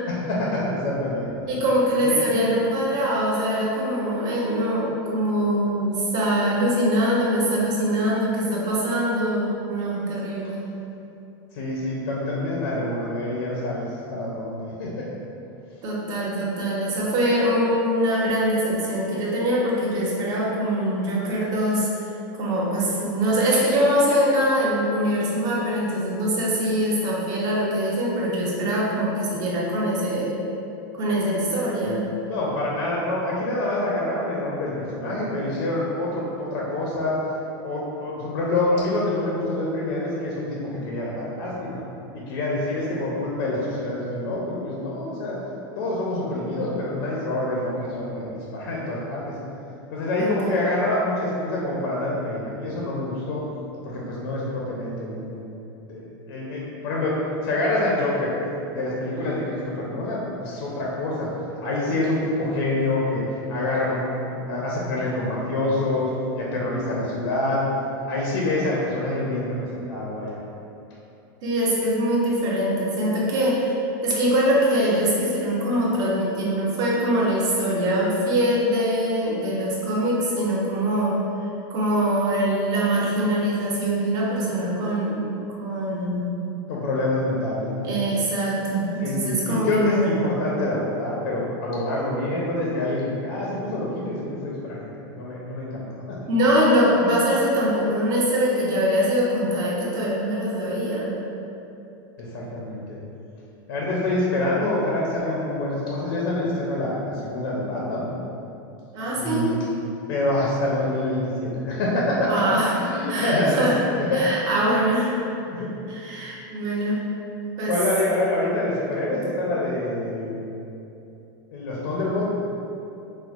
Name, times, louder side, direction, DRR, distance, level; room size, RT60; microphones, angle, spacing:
voice 1, 0.1-1.3 2.0-2.2 11.5-15.1 32.2-37.2 37.6-41.8 42.1-45.4 45.8-49.4 49.9-53.4 53.8-55.4 55.9-58.3 58.7-61.3 61.6-63.2 63.5-64.1 64.5-67.7 68.1-70.4 86.7-87.9 89.0-96.2 102.2-103.0 103.7-108.1 109.2-109.6 110.1-112.4 112.8-113.6 114.0-114.3 114.6-114.7 115.5-115.7 117.7-120.5 121.5-122.2, left 1 dB, 80° left, -4 dB, 0.6 m, -26 dB
voice 2, 1.5-10.6 15.8-21.9 22.4-30.3 31.0-32.0 50.2-50.6 71.4-73.8 74.0-81.2 81.7-85.3 85.6-86.3 87.8-90.2 96.3-101.1 108.9-109.5 112.3-112.7 113.1-113.8 114.1-115.1 115.9-117.0 117.6-117.8 118.0-118.1, equal, 35° right, -5 dB, 0.7 m, -23 dB
4.3 x 2.1 x 2.4 m, 2.8 s
supercardioid pair, 155°, 12 cm